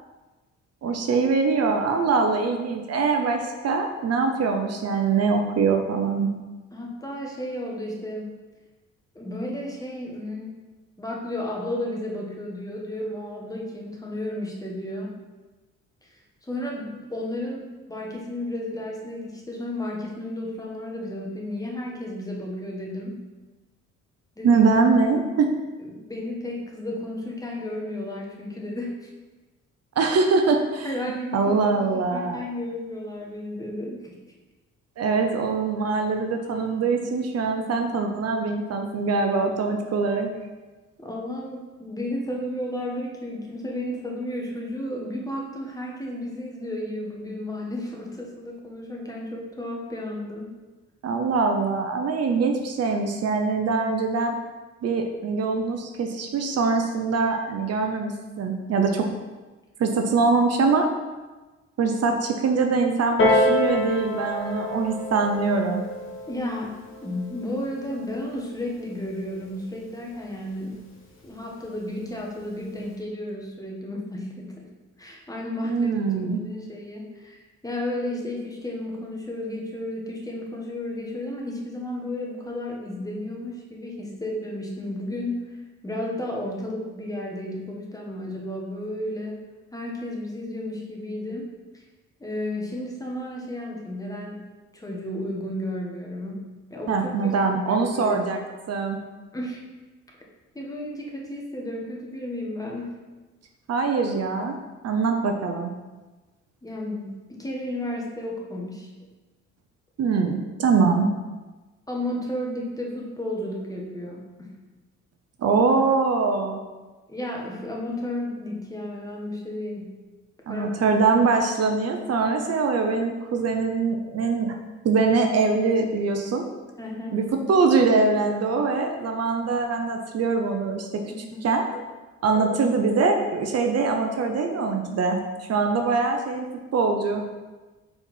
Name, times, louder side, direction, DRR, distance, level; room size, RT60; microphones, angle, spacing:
voice 1, 0.8-6.3 24.4-25.5 30.0-30.9 31.3-32.4 35.0-40.3 51.0-54.4 54.8-59.1 59.8-60.9 61.8-65.8 75.6-76.4 96.9-98.4 98.7-99.0 103.7-104.6 104.8-105.7 110.0-111.1 115.4-116.6 120.5-124.5 124.8-126.4 127.1-130.9 131.4-131.6 132.2-136.5 136.7-137.3, right 4 dB, 55° right, 4 dB, 0.7 m, -23 dB
voice 2, 6.7-8.3 9.1-10.6 11.0-15.2 16.0-23.2 24.4-24.6 25.8-29.1 30.8-34.2 35.1-35.2 41.0-50.5 66.3-66.8 67.0-70.8 71.2-74.7 75.0-85.6 85.8-89.4 89.7-91.5 91.7-91.8 92.2-94.4 94.7-97.0 97.2-97.3 97.7-98.2 99.3-99.7 100.5-102.9 106.6-108.9 111.9-114.5 117.1-119.9 120.5-121.0 126.8-127.2 131.3-131.4, left 1 dB, 10° left, -2 dB, 1.3 m, -33 dB
Piano, 63.2-68.4 69.2-69.3, left 1 dB, 45° left, 1.8 m, -26 dB
4.5 x 4.2 x 5.4 m, 1.2 s
cardioid pair, 90°, 30 cm